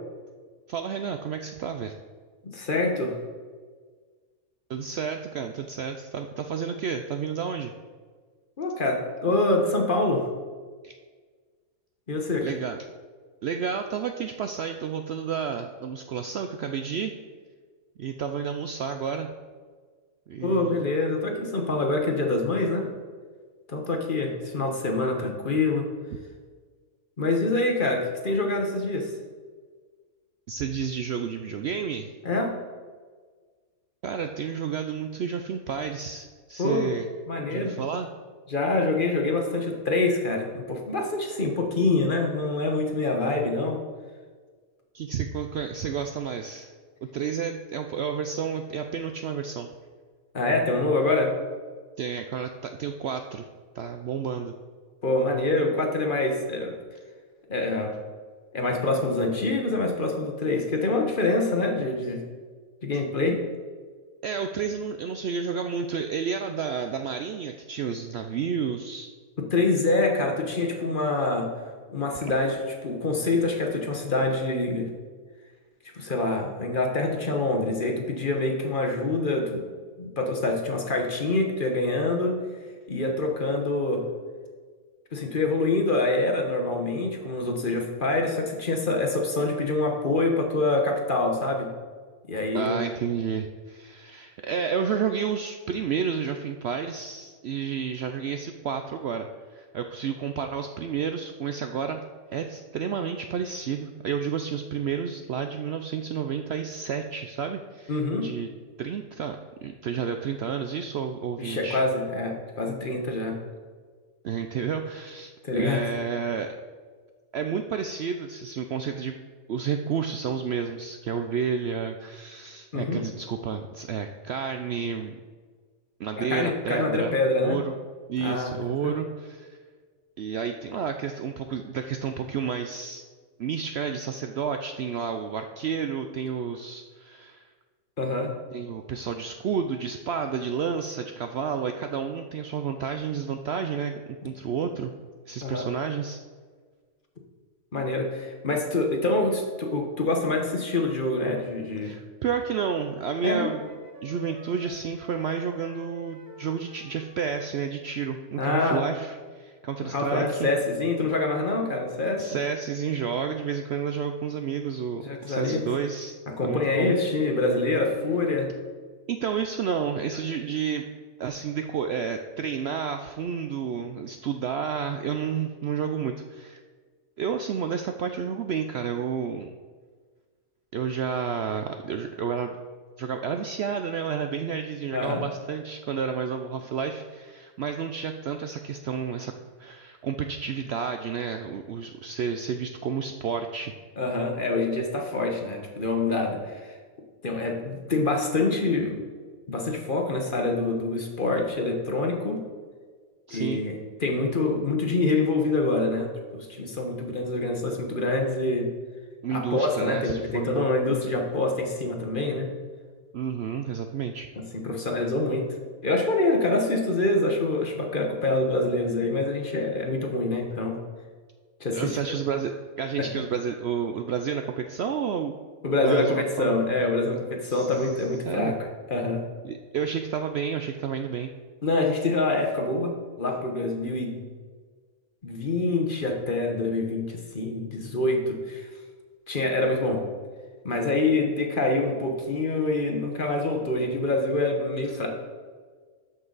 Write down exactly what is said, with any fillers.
Fala, Renan, como é que você tá, velho? Certo? Tudo certo, cara, tudo certo. Tá, tá fazendo o quê? Tá vindo da onde? Ô, cara, ô, de São Paulo. E você, cara? Legal. Legal, tava aqui de passagem, tô voltando da, da musculação que eu acabei de ir e tava indo almoçar agora. Ô, E beleza. Eu tô aqui em São Paulo agora que é Dia das Mães, né? Então tô aqui esse final de semana tranquilo. Mas diz aí, cara, o que que você tem jogado esses dias? você diz de jogo de videogame? É? Cara, tenho jogado muito Age of Empires. Você Pô, já ouviu maneiro. falar? Já joguei, joguei bastante o três, cara. Um pouco- Bastante sim, um pouquinho, né? Não é muito minha vibe, não. O que que você, qual- qual- você gosta mais? O três é, é um- é a versão, é a penúltima versão. Ah, é? Tem um novo agora? Tem, agora tá- tem o quatro, tá bombando. Pô, maneiro. O quatro é mais. É, é, é mais próximo dos antigos, é mais próximo do três? Porque tem uma diferença, né? De, de, de gameplay. É, o três eu não, eu não cheguei a jogar muito. Ele era da, da Marinha, que tinha os navios. O três é, cara, tu tinha tipo uma, uma cidade, tipo, o conceito acho que era tu tinha uma cidade, tipo, sei lá, na Inglaterra tu tinha Londres, e aí tu pedia meio que uma ajuda tu, pra tua cidade, tu tinha umas cartinhas que tu ia ganhando, e ia trocando, tipo assim, tu ia evoluindo a era normalmente, como nos outros Age of Empires, só que você tinha essa, essa opção de pedir um apoio pra tua capital, sabe? E aí Ah, tu, entendi. É, eu já joguei os primeiros Age of Empires e já joguei esse quatro agora. Aí eu consigo comparar os primeiros com esse agora. É extremamente parecido. Aí eu digo assim, os primeiros lá de mil novecentos e noventa e sete, sabe? uhum, De trinta, já deu trinta anos isso ou, ou vixe, é vinte? quase, é, quase trinta já, Entendeu? tá ligado? É, é muito parecido, assim, o conceito de os recursos são os mesmos, que é ovelha, é, quer dizer, Uhum. desculpa, é, carne, A madeira, carne, carne madeira pedra, pedra, né? ouro, isso, Ah, ouro. E aí tem lá a questão, um pouco da questão um pouquinho mais mística, né, de sacerdote, tem lá o arqueiro, tem os aham. tem o pessoal de escudo, de espada, de lança, de cavalo, aí cada um tem a sua vantagem e desvantagem, né, um contra o outro, esses Aham, personagens. maneiro. Mas tu, então tu, tu gosta mais desse estilo de jogo, né? De, de- Pior que não, a minha É? juventude assim foi mais jogando jogo de, ti- de F P S, né, de tiro, muito Ah, Half-Life, Half-Life Counter-Strike, CSzinho, tu não joga mais não, cara? C S? CSzinho joga, de vez em quando eu jogo com os amigos, o, Já com o os cs amigos? dois é muito Acompanha bom. aí esse time brasileiro, Fúria. Então, isso não, isso de, de, assim, deco- é, treinar a fundo, estudar, eu não, não jogo muito. Eu, assim, modesta parte, eu jogo bem, cara, eu, eu já, eu, eu era, jogava, era viciado, né, eu era bem nerdzinho, jogava Aham. bastante quando eu era mais novo Half-Life, mas não tinha tanto essa questão, essa competitividade, né? O, o- ser, ser visto como esporte. Aham. É, hoje em dia está forte, né? Tipo, deu uma mudada. Tem, é, tem bastante, bastante foco nessa área do, do esporte eletrônico. Sim. E tem muito, muito dinheiro envolvido agora, né? Tipo, os times são muito grandes, as organizações são muito grandes e Uma aposta, indústria, né? né? Tem, Tipo tem uma toda co... uma indústria de aposta em cima também, né? Uhum, exatamente. Assim, profissionalizou muito. Eu acho maneiro, cara, eu assisto às vezes, acho, acho bacana acompanhar os brasileiros aí, mas a gente é, é muito ruim, né? Então, a gente Você assiste acha os Brasi... a gente que os Brasi... o, o Brasil na competição ou o Brasil na ah, de uma competição. forma. É, o Brasil na competição tá muito, é muito Sério? fraco. Aham. Eu achei que tava bem, eu achei que tava indo bem. Não, a gente teve uma época boa, lá por dois mil e vinte até dois mil e vinte, assim, dezoito. Tinha, era muito bom. Mas aí decaiu um pouquinho e nunca mais voltou. Gente, o Brasil é meio fraco.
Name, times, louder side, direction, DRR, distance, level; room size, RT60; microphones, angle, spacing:
voice 1, 0.7-1.9 4.7-7.7 10.8-10.9 12.4-12.8 13.4-17.1 18.0-19.3 20.3-20.8 30.5-32.1 34.0-37.1 37.5-38.1 44.9-46.7 47.1-49.7 52.0-53.5 53.7-54.5 63.3-63.4 64.2-69.1 72.3-72.4 92.5-102.0 102.3-107.9 108.2-108.5 108.8-109.4 109.6-111.8 114.2-116.5 117.3-119.1 119.5-125.1 126.0-127.1 127.4-127.7 128.1-129.6 130.2-133.0 133.4-137.4 138.5-144.9 145.3-146.2 151.8-153.6 154.0-160.5 162.2-166.2 166.4-166.9 169.1-170.9 171.2-176.6 177.2-179.5 180.7-182.6 183.0-189.3 189.6-193.7 203.3-203.6 209.2-210.7 213.1-214.3 221.7-222.5 222.8-225.4 225.8-226.5 227.4-227.8 228.3-228.5 229.4-231.3, right 7 dB, 65° right, 6 dB, 0.6 m, -30 dB
voice 2, 2.4-3.2 8.6-10.2 12.1-12.5 20.4-22.9 23.7-25.9 27.2-29.1 32.2-32.5 36.6-36.9 37.3-37.8 38.5-43.8 50.3-51.3 55.0-56.7 57.5-57.9 58.5-62.2 62.8-63.4 69.4-71.5 71.9-74.9 75.9-79.6 80.0-82.4 82.9-84.0 85.1-91.7 92.3-92.8 107.9-108.3 111.4-113.4 115.4-115.8 122.7-123.0 126.2-127.6 128.2-128.5 128.8-128.9 138.0-138.3 145.4-145.7 147.7-151.9 153.2-153.5 158.4-158.8 159.8-162.3 165.0-165.6 166.3-168.5 184.9-185.2 194.0-196.7 197.2-199.0 199.5-202.4 203.3-208.7 209.3-212.5 214.5-215.5 215.8-220.8 221.6-222.2 223.0-223.1 225.6-229.2 231.6-234.2 235.2-238.7 239.3-240.0 240.6-245.1, left 2 dB, 40° left, 2 dB, 1.1 m, -26 dB
sound 1, 152.3-157.5, equal, 15° right, 1.0 m, -47 dB
13.0 x 5.5 x 4.0 m, 1.5 s
omnidirectional pair, 1.5 m